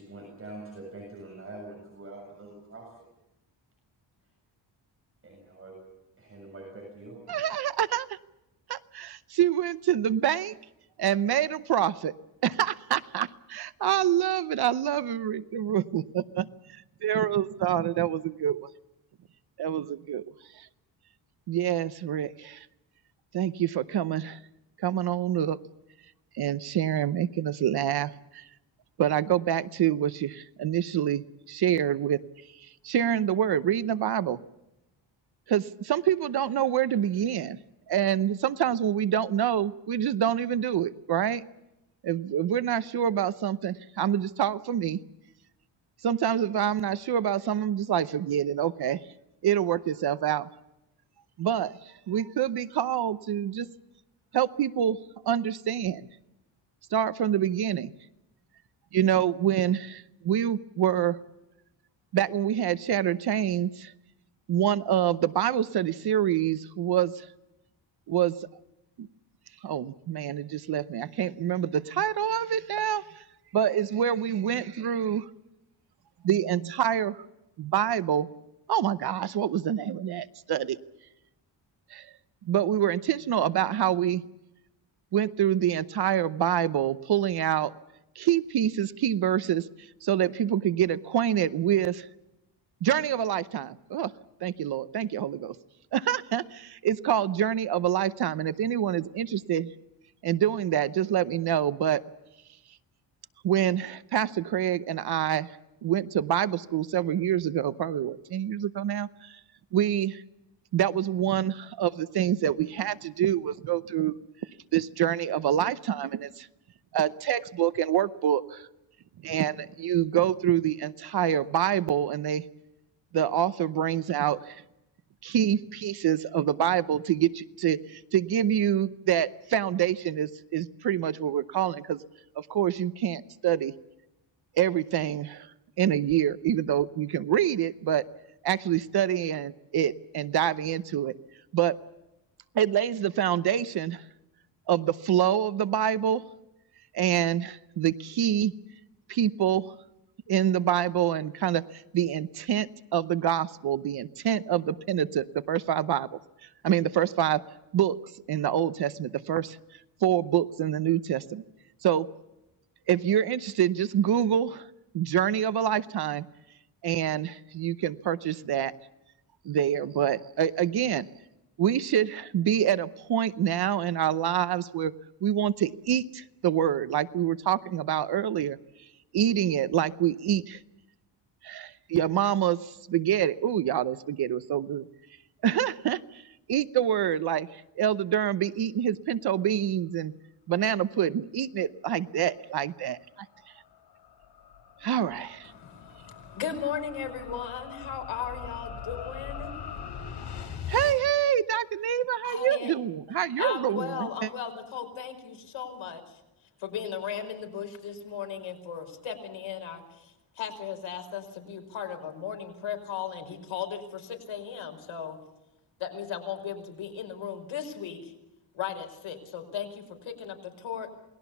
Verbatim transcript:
She went down to the bank of the Nile and grew out a little profit. And I handed my back to you. She went to the bank and made a profit. I love it. I love it, Rick the Ruler. Pharaoh's daughter. That was a good one. That was a good one. Yes, Rick. Thank you for coming, coming on up and sharing, making us laugh. But I go back to what you initially shared with sharing the word, reading the Bible. Because some people don't know where to begin. And sometimes when we don't know, we just don't even do it, right? If, if we're not sure about something, I'm going to just talk for me. Sometimes if I'm not sure about something, I'm just like, forget it. Okay, it'll work itself out. But we could be called to just help people understand. Start from the beginning. You know, when we were, back when we had Shattered Chains, one of the Bible study series was, was, oh man, it just left me. I can't remember the title of it now, but it's where we went through the entire Bible. Oh my gosh, what was the name of that study? But we were intentional about how we went through the entire Bible, pulling out key pieces, key verses, so that people could get acquainted with Journey of a Lifetime. Oh, thank you, Lord. Thank you, Holy Ghost. It's called Journey of a Lifetime. And if anyone is interested in doing that, just let me know. But when Pastor Craig and I went to Bible school several years ago, probably what, ten years ago now, we that was one of the things that we had to do, was go through this Journey of a Lifetime. And it's a textbook and workbook. And you go through the entire Bible, and they, the author brings out key pieces of the Bible to get you to, to give you that foundation is, is pretty much what we're calling, because of course you can't study everything in a year, even though you can read it, but actually studying it and diving into it. But it lays the foundation of the flow of the Bible and the key people in the Bible, and kind of the intent of the gospel, the intent of the Pentateuch, the first five Bibles. I mean, the first five books in the Old Testament, the first four books in the New Testament. So if you're interested, just Google Journey of a Lifetime, and you can purchase that there. But again, we should be at a point now in our lives where we want to eat the word, like we were talking about earlier, eating it like we eat your mama's spaghetti. Ooh, y'all, that spaghetti was so good. Eat the word like Elder Durham be eating his pinto beans and banana pudding, eating it like that, like that, like that. All right. Good morning, everyone. How are y'all doing? Hey, hey, Doctor Neva, how you doing? How you I'm doing? Well, I'm well, Nicole. Thank you so much for being the ram in the bush this morning and for stepping in. Our pastor has asked us to be a part of a morning prayer call, and he called it for six a.m. So that means I won't be able to be in the room this week right at six. So thank you for picking up the torch.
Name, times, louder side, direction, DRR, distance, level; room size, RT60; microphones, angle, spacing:
voice 1, 0.0-3.1 5.2-5.8 6.2-7.2, right 2 dB, 30° right, -1 dB, 7.1 m, -44 dB
voice 2, 7.3-8.2 8.7-10.5 11.0-12.1 12.4-18.7 19.6-20.2 20.6-20.7 21.5-22.7 23.3-24.4 24.8-25.6 26.4-28.5 29.0-32.2 32.8-34.4 35.5-37.6 37.9-41.5 42.0-45.0 46.0-49.0 49.4-50.5 51.4-51.8 52.1-53.7 54.3-55.0 55.3-56.1 56.9-57.9 58.9-61.2 62.1-63.9 64.5-67.3 68.1-68.4 69.0-69.1 69.6-73.2 73.5-75.3 76.2-77.3 77.6-78.3 78.7-80.8 81.9-82.1 82.4-84.2 85.1-87.7 88.2-89.7 90.0-92.1 92.8-94.1 94.4-95.5 95.9-99.7 100.2-102.0 103.4-105.5 105.8-109.4 109.7-110.2 110.7-114.1 114.7-116.5 116.9-118.7 119.2-122.4 123.1-124.6 125.2-132.0 132.4-133.7 134.6-135.5 135.8-138.0 138.4-141.1 141.5-141.7 142.5-144.0 144.7-146.2 146.9-148.5 149.1-149.7 150.3-152.7 152.9-156.1 156.6-157.4 157.7-158.0 158.3-159.6 160.0-161.4 161.8-162.1 162.9-164.6 164.9-166.2 166.8-168.7 169.4-171.1 171.6-174.9 175.2-178.6 179.1-180.6 181.4-184.9 185.4-186.2 186.5-190.1 190.5-193.0 194.8-195.5 200.7-204.3, right 10 dB, 55° right, 15 dB, 0.8 m, -26 dB
sound 1, 193.2-201.0, left 7 dB, 60° left, 3.1 m, -41 dB
voice 3, 195.4-199.5 202.2-202.8 203.4-206.2 206.6-215.2 215.8-218.1 218.5-220.9, left 8 dB, 85° left, 5 dB, 5.2 m, -36 dB
28.0 x 20.0 x 7.1 m, 0.93 s
wide cardioid pair, 175°, 46 cm